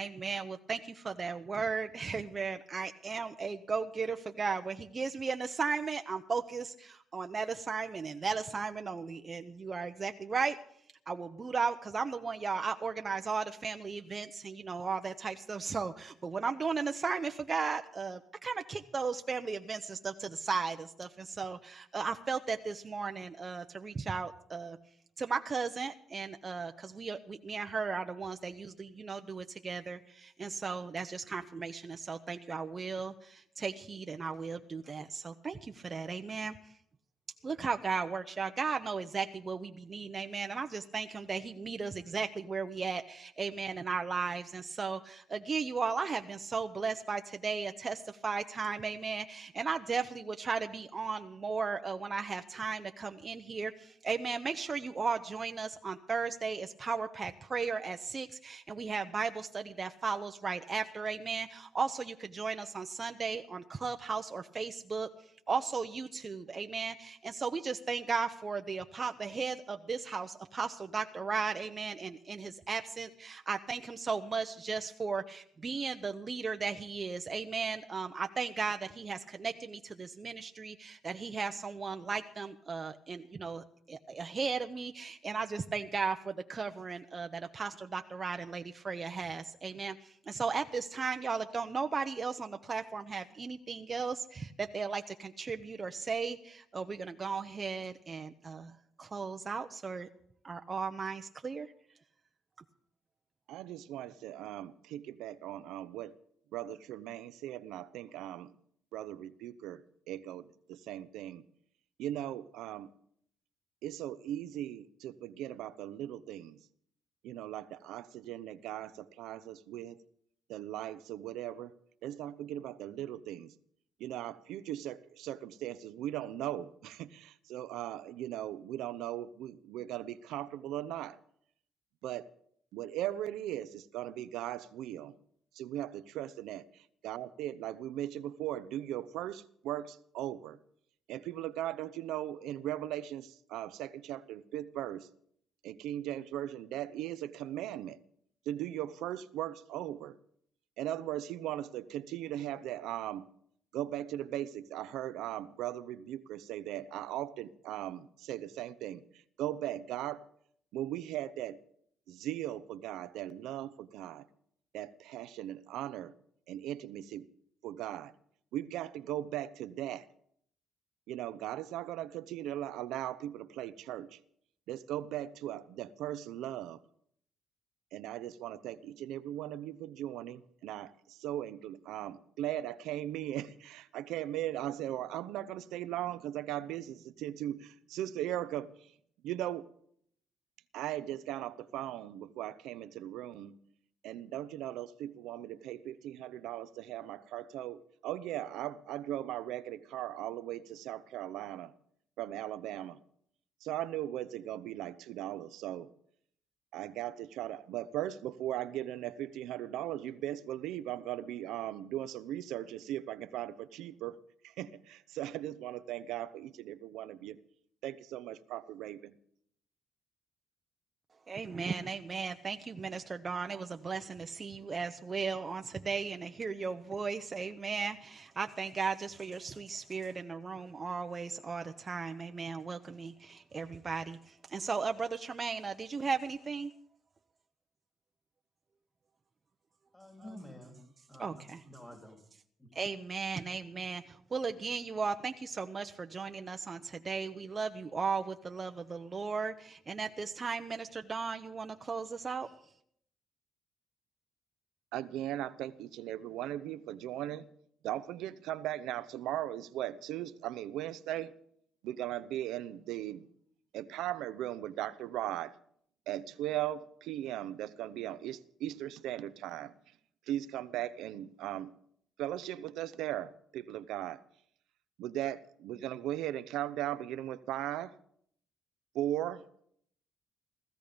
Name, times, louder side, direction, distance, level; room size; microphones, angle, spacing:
voice 1, 0.0-10.6 11.1-24.8 25.2-36.7 37.4-65.1 65.5-98.7 99.0-100.1 100.4-101.7 221.3-236.7 241.2-241.6 242.7-252.5, right 5 dB, 35° right, 0.9 m, -36 dB
voice 2, 103.5-106.1 106.5-108.5 108.9-111.4 112.0-112.9 113.8-116.6 117.2-120.0 120.5-121.7 122.0-123.5 124.0-131.2 132.0-132.3 132.7-135.1 135.5-140.6 141.1-145.1 145.6-148.0 148.5-150.2 150.8-153.3 153.7-160.3 160.7-161.6 162.1-164.3 164.7-166.1 166.5-167.3 167.6-168.1 168.5-170.1 171.1-174.2 174.7-176.8 177.9-188.7 189.2-189.7 190.7-193.5 194.0-201.7 202.2-203.0 203.6-205.9 206.7-214.2 214.4-217.4 217.8-219.1 254.9-257.5 257.8-261.3 261.8-263.3 263.7-265.6 266.1-269.7 270.3-271.7 272.2-274.2 275.0-278.0 278.9-279.4, right 13 dB, 85° right, 0.8 m, -38 dB
voice 3, 239.9-240.8 241.1-242.2 242.6-242.7, left 1 dB, 10° left, 3.2 m, -51 dB
16.0 x 15.5 x 5.2 m
cardioid pair, 90°, 0 cm